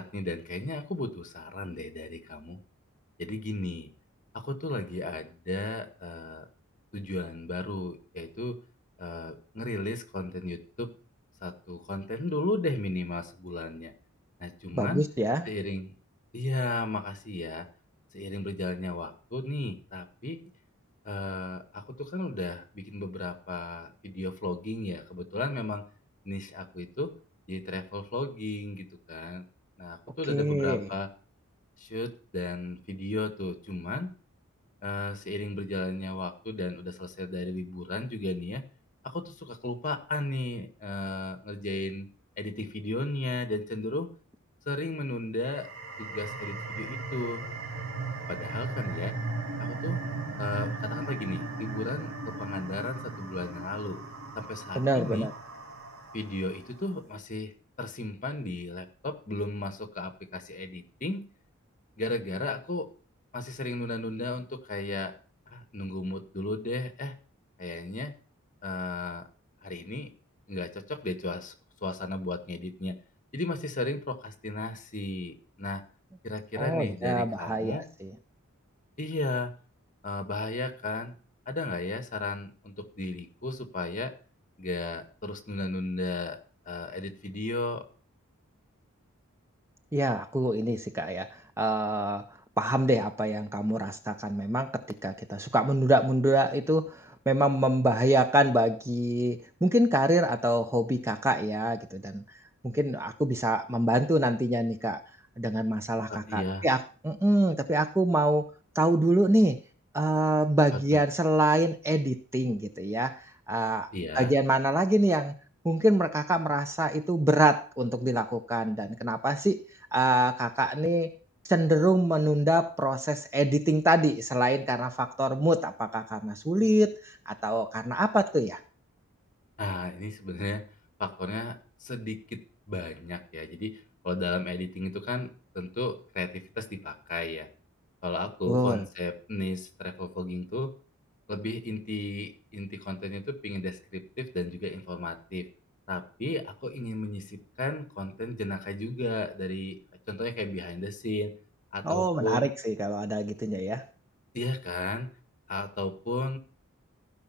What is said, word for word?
nih dan kayaknya aku butuh saran deh dari kamu. Jadi gini, aku tuh lagi ada, eee, tujuan baru yaitu, eee, ngerilis konten YouTube satu konten dulu deh minimal sebulannya. Nah cuman Bagus ya. seiring iya makasih ya. Seiring berjalannya waktu nih, tapi, eee, aku tuh kan udah bikin beberapa video vlogging ya, kebetulan memang niche aku itu di travel vlogging gitu kan. Nah aku tuh udah Oke. ada beberapa shoot dan video tuh, cuman, eee, seiring berjalannya waktu dan udah selesai dari liburan juga nih ya, aku tuh suka kelupaan nih, eee, ngerjain editing videonya dan cenderung sering menunda tugas edit video itu. Padahal kan ya, aku tuh, eee, katakanlah gini, liburan ke Pangandaran satu bulan yang lalu, sampai saat Benar benar. ini video itu tuh masih tersimpan di laptop, belum masuk ke aplikasi editing. Gara-gara aku masih sering nunda-nunda untuk kayak, "Ah, nunggu mood dulu deh, eh kayaknya, eee, hari ini nggak cocok deh cuas suasana buat ngeditnya." Jadi masih sering prokrastinasi. Nah, kira-kira Oh nih ya, dari bahaya kamu sih. iya, eee, bahaya kan? Ada nggak ya saran untuk diriku supaya nggak terus nunda-nunda, eee, edit video? Ya, aku ini sih, Kak, ya, eee, paham deh apa yang kamu rasakan. Memang ketika kita suka menunda-menunda itu memang membahayakan bagi mungkin karir atau hobi Kakak ya gitu dan mungkin aku bisa membantu nantinya nih, Kak, dengan masalah Makasih Kakak. ya. Tapi ak mhm, tapi aku mau tahu dulu nih, eee, Apa tuh? bagian selain editing gitu ya, eee, Iya. bagian mana lagi nih yang mungkin mer Kakak merasa itu berat untuk dilakukan dan kenapa sih eee, Kakak nih cenderung menunda proses editing tadi selain karena faktor mood, apakah karena sulit atau karena apa tuh ya? Ah, ini sebenarnya faktornya sedikit banyak ya. Jadi kalau dalam editing itu kan tentu kreativitas dipakai ya. Kalau aku Betul. konsep niche travel vlogging tuh lebih inti inti kontennya itu pengen deskriptif dan juga informatif. Tapi aku ingin menyisipkan konten jenaka juga dari contohnya kayak behind the scene Oh menarik ataupun sih kalau ada gitunya ya. iya kan, ataupun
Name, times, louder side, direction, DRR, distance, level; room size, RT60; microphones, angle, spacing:
voice 1, 0.0-2.6 3.2-3.9 4.3-6.4 6.9-8.6 9.0-10.9 11.4-13.9 14.4-15.1 15.4-15.9 16.3-17.7 18.1-20.4 21.1-25.8 26.3-27.1 27.5-29.4 29.8-31.1 31.8-34.1 34.8-38.6 39.0-42.1 42.4-44.1 44.7-45.7 46.0-47.4 48.3-49.1 49.6-50.0 50.4-54.0 54.4-55.3 56.1-57.5 57.8-61.3 62.0-62.9 63.3-65.1 65.5-67.1 67.6-68.1 68.6-69.2 69.6-70.1 70.5-71.5 71.8-73.0 73.3-75.8 76.2-77.9 79.0-79.5 80.0-81.1 81.5-84.1 84.6-86.4 86.7-87.8 106.1-106.7 110.7-111.0 113.9-114.3 129.6-130.6 131.0-132.4 132.7-137.5 138.0-140.7 141.3-145.5 145.9-149.8 150.1-151.3 151.7-152.5 154.3-155.1 155.5-156.4, left 2 dB, 35° left, 9 dB, 1.8 m, -34 dB
voice 2, 14.7-15.4 30.3-30.8 54.8-55.3 76.6-78.1 89.9-91.3 91.6-92.2 92.6-102.2 102.6-105.0 105.4-108.5 108.8-109.6 109.9-115.3 115.6-119.6 119.9-121.1 121.4-128.6 138.5-138.8 151.8-153.8, right 1 dB, 10° right, 9 dB, 0.7 m, -26 dB
sound 1, 45.4-56.6, right 3 dB, 90° right, 3.7 m, -37 dB
16.0 x 5.5 x 5.9 m, 0.38 s
head